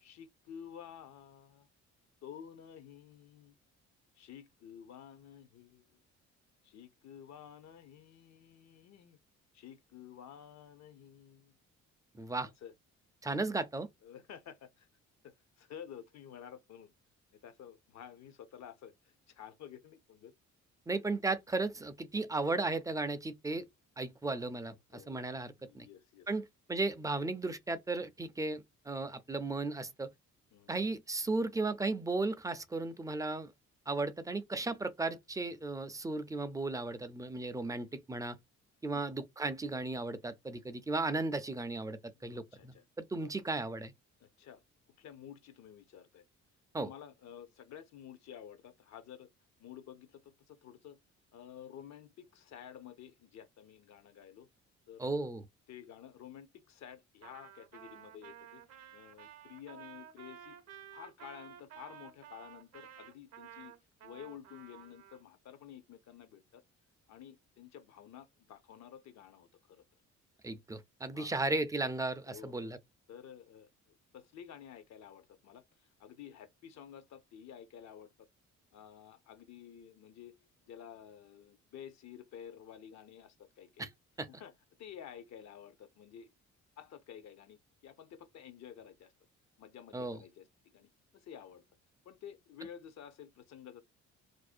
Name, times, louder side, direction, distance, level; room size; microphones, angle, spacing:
voice 1, 0.0-1.7 2.2-3.6 4.2-6.0 6.6-9.2 9.5-11.6 12.6-12.7 14.0-14.9 15.2-16.9 17.4-20.3 20.9-21.0 24.9-25.2 25.6-26.3 30.5-30.7 38.9-39.0 42.2-42.8 43.2-43.3 44.2-44.6 45.0-46.2 46.7-49.3 49.6-51.0 51.3-54.5 54.9-55.1 55.7-58.6 58.9-60.6 60.9-63.7 64.0-66.6 67.1-69.8 71.1-71.4 72.3-72.8 73.1-78.3 78.7-80.4 80.7-83.9 84.3-84.5 84.8-86.3 86.8-89.1 89.6-90.5 90.7-91.6 92.0-93.8, left 9 dB, 65° left, 0.5 m, -52 dB
voice 2, 12.1-12.5 13.2-13.9 20.9-23.6 24.0-25.9 26.3-26.4 26.7-30.1 30.7-33.5 33.9-38.4 38.8-43.9 46.7-46.9 55.0-55.5 70.4-72.8 83.8-83.9 84.2-84.3 89.9-90.2, right 3 dB, 10° right, 0.3 m, -35 dB
Trumpet, 57.2-65.2, right 9 dB, 60° right, 0.6 m, -53 dB
2.5 x 2.1 x 2.4 m
cardioid pair, 90°, 30 cm